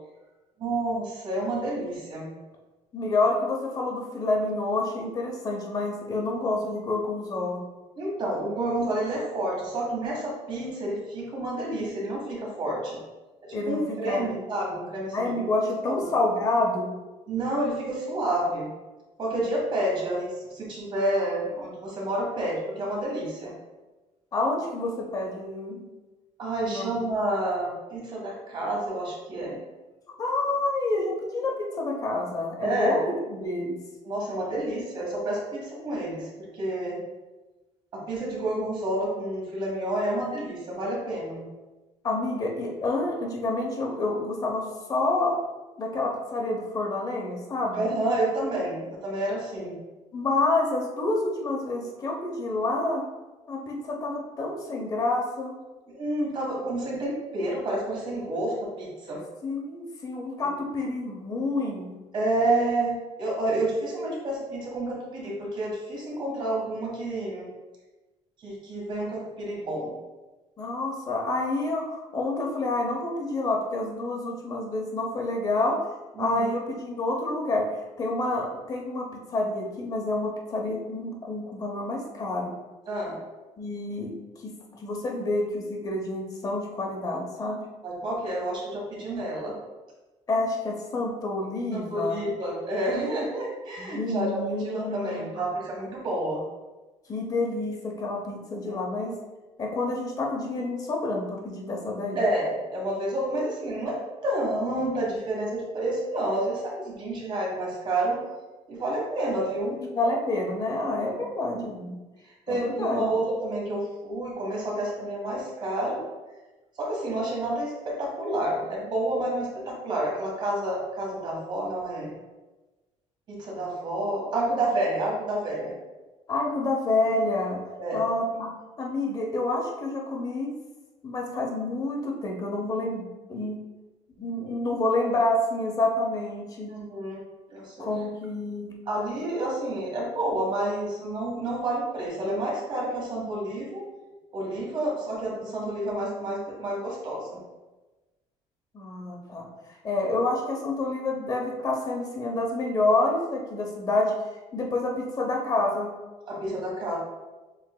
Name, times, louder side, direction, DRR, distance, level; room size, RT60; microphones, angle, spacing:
voice 1, 0.6-2.3 8.0-13.0 13.4-15.5 15.9-16.1 17.3-18.7 19.2-23.5 26.4-29.6 32.6-33.0 34.0-37.0 37.9-41.4 47.7-49.7 55.9-59.2 62.1-67.5 68.4-69.9 76.2-76.5 82.9-83.2 87.8-89.5 91.7-94.3 94.6-96.4 98.6-98.8 102.1-104.0 104.2-108.2 108.7-109.8 111.0-111.1 111.5-111.6 112.5-116.1 116.8-122.2 123.3-125.7 127.7-128.0 136.7-137.2 137.5-137.9 138.9-143.8 144.3-147.4 156.3-157.0, right 1 dB, 40° right, -3 dB, 1.5 m, -29 dB
voice 2, 2.9-7.6 13.5-13.8 14.1-14.4 15.1-16.9 24.3-25.9 26.7-26.9 30.2-33.8 42.0-45.4 45.8-47.8 50.1-53.1 53.5-55.5 59.4-61.9 70.6-75.8 76.2-82.5 83.6-84.2 84.4-84.5 84.8-87.6 90.3-92.2 93.8-95.2 97.1-99.1 99.6-102.2 109.9-112.0 112.5-113.1 126.3-127.6 127.9-128.5 128.8-130.6 131.0-133.6 134.2-136.7 137.8-138.7 148.7-149.5 149.8-154.1 154.5-155.9, left 2 dB, 30° left, 0 dB, 0.8 m, -28 dB
7.4 x 3.2 x 2.2 m, 1.2 s
cardioid pair, 170°, 12 cm